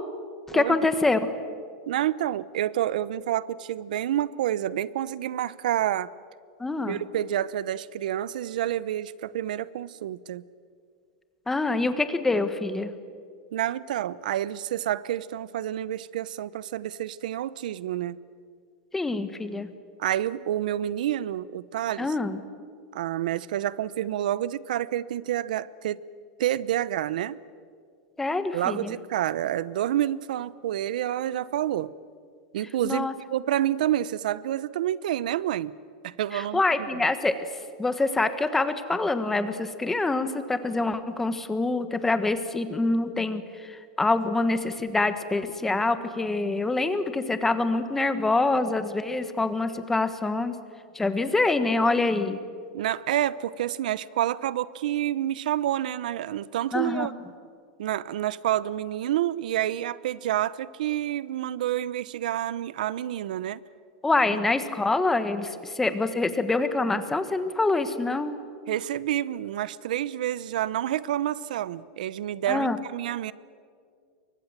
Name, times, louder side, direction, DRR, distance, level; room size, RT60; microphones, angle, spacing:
voice 1, 0.5-1.3 6.6-7.0 11.5-12.9 18.9-19.7 22.0-22.4 28.2-28.9 32.8-33.1 36.3-37.4 37.8-50.6 50.9-52.4 56.7-57.1 64.0-68.3 72.5-72.8, left 2 dB, 5° left, 10 dB, 1.4 m, -25 dB
voice 2, 1.9-6.1 6.9-10.4 13.5-18.2 20.0-22.1 22.9-26.0 26.4-27.4 28.5-31.9 32.5-35.7 36.0-37.1 52.7-57.1 57.8-63.6 68.7-73.3, right 12 dB, 80° right, 18 dB, 0.8 m, -28 dB
28.0 x 24.0 x 7.5 m, 2.1 s
supercardioid pair, 160°, 4 cm